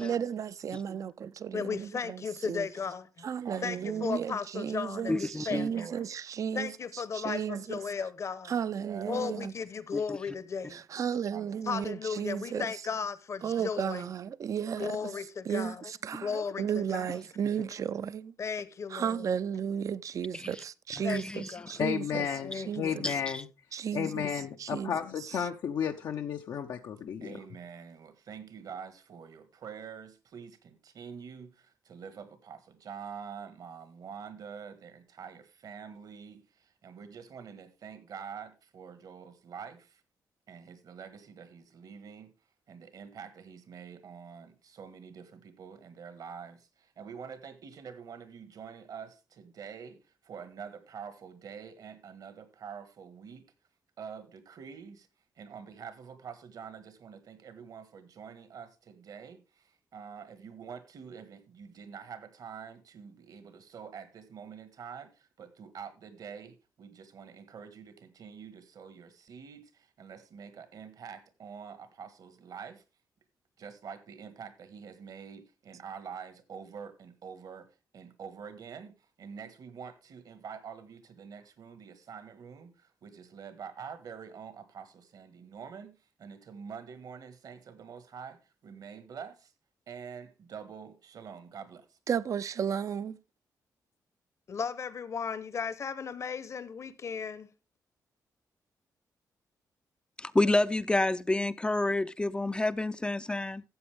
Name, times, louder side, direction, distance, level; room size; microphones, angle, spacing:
voice 1, 0.0-2.7 3.2-6.7 7.1-7.8 8.5-9.5 10.7-12.7 13.4-15.1 15.5-18.3 18.9-22.3 22.5-23.1 23.7-24.2 24.6-24.9 92.1-93.2, right 8 dB, 55° right, 0.4 m, -34 dB
voice 2, 1.5-3.3 3.6-5.9 6.5-8.6 9.1-10.8 11.7-14.1 14.8-15.9 16.2-17.2 18.4-19.3 21.0-21.8 22.4-23.0 94.5-97.5, left 6 dB, 45° left, 0.8 m, -36 dB
voice 3, 3.4-4.2 5.5-6.0 8.7-9.4 11.3-11.9 27.2-40.0 40.5-42.3 42.7-53.5 54.0-55.1 55.4-72.8 73.6-77.7 77.9-89.5 89.9-92.0, right 6 dB, 70° right, 1.5 m, -46 dB
voice 4, 5.1-5.7 9.9-10.0 20.3-20.5 20.9-21.5 23.0-23.4 100.4-103.6, left 2 dB, 15° left, 0.4 m, -29 dB
voice 5, 21.8-23.5 23.9-27.4, left 8 dB, 75° left, 0.7 m, -33 dB
13.5 x 7.8 x 3.4 m
cardioid pair, 120°, 7 cm